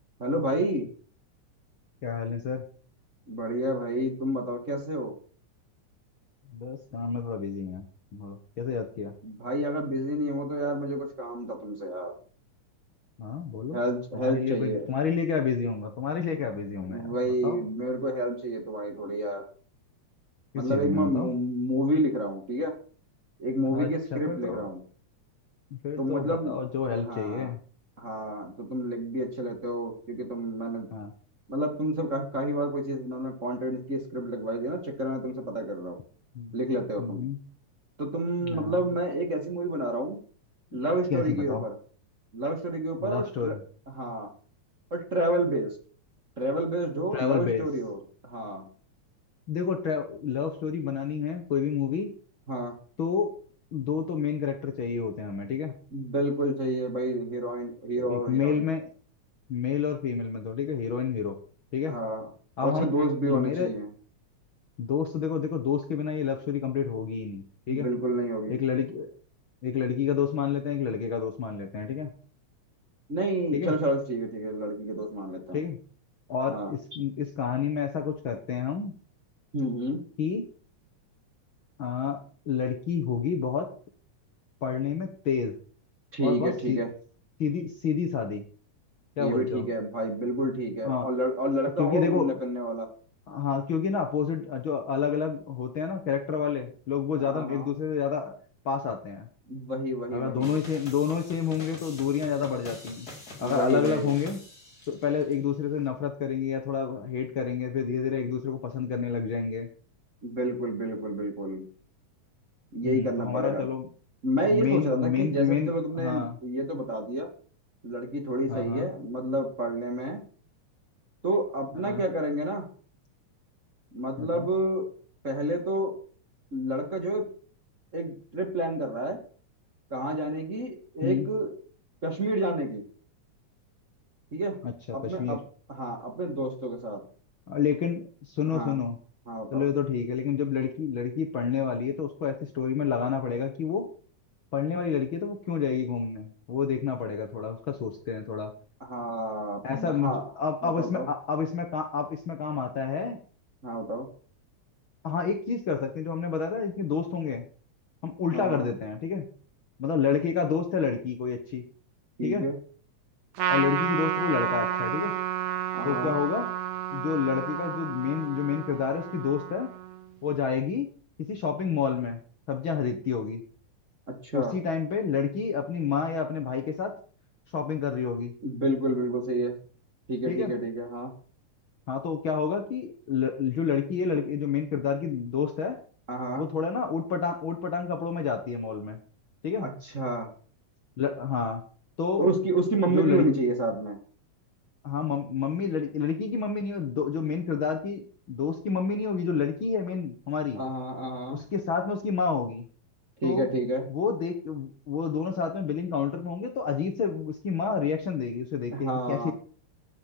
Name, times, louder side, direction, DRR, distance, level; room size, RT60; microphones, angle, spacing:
voice 1, 0.2-0.9 3.3-5.1 9.2-12.1 13.7-14.9 16.8-19.4 20.6-22.7 23.4-24.8 26.0-26.6 26.9-27.5 28.0-30.9 31.5-36.0 36.5-37.2 38.0-40.2 40.7-41.7 42.3-43.6 43.9-44.3 44.9-45.8 46.4-48.7 52.5-52.7 55.9-58.7 61.9-62.3 62.6-63.9 67.7-68.6 73.1-75.6 76.5-76.7 79.5-80.0 86.1-86.9 89.2-92.9 97.2-97.7 99.5-100.6 103.4-104.1 110.2-111.6 112.7-113.7 114.2-117.3 117.8-120.2 121.2-122.6 123.9-124.9 125.2-125.9 126.5-127.3 127.9-129.2 129.9-131.5 132.0-132.8 134.3-134.6 134.9-135.4 135.7-137.0 138.5-138.8 139.3-139.7 148.8-150.2 150.6-151.1 153.6-154.1 158.3-158.7 162.2-162.6 165.7-166.2 174.2-174.6 178.4-179.6 180.1-181.1 186.1-186.5 189.6-190.3 192.2-194.0 200.6-201.4 203.2-203.9 208.7-209.3, right 1 dB, 25° right, 4 dB, 2.4 m, -29 dB
voice 2, 2.0-2.7 6.5-7.9 8.1-9.1 13.2-13.8 14.1-17.2 17.4-17.6 20.5-21.3 23.7-24.6 25.7-27.6 30.9-31.1 36.4-36.5 37.0-37.4 38.4-38.8 40.7-40.8 41.1-41.6 43.0-43.6 47.1-47.7 49.5-52.1 53.0-53.3 53.7-55.8 57.9-58.9 59.5-61.4 61.7-62.0 62.6-62.9 63.3-63.7 64.8-67.9 68.5-69.1 69.6-72.1 73.5-73.7 75.5-75.8 76.3-78.9 80.2-80.5 81.8-82.2 82.5-83.7 84.6-85.6 86.2-86.8 87.4-88.4 89.2-89.6 90.8-91.1 91.8-92.4 93.3-98.3 98.7-99.3 100.1-103.1 103.4-104.4 104.9-109.7 112.8-113.9 114.5-116.4 118.5-118.9 121.8-122.0 124.2-124.5 131.0-131.3 134.6-135.4 137.5-139.0 139.5-143.9 144.5-148.5 149.6-153.2 155.0-157.5 158.0-159.3 159.8-161.6 162.2-162.5 163.5-165.1 165.8-166.5 166.9-169.7 170.2-170.9 171.2-172.2 172.5-173.4 174.3-176.9 177.5-178.3 180.3-180.5 181.9-185.8 186.4-189.0 189.4-189.7 191.0-191.6 192.0-192.3 192.9-193.3 194.8-200.6 201.3-202.7 203.2-203.5 203.9-209.3, left 7 dB, 50° left, 5 dB, 1.9 m, -29 dB
sound 1, 100.4-105.3, left 2 dB, 30° left, 5.2 m, -45 dB
Trumpet, 163.4-170.1, right 11 dB, 75° right, 2.5 m, -31 dB
10.5 x 10.5 x 7.7 m, 0.43 s
omnidirectional pair, 3.4 m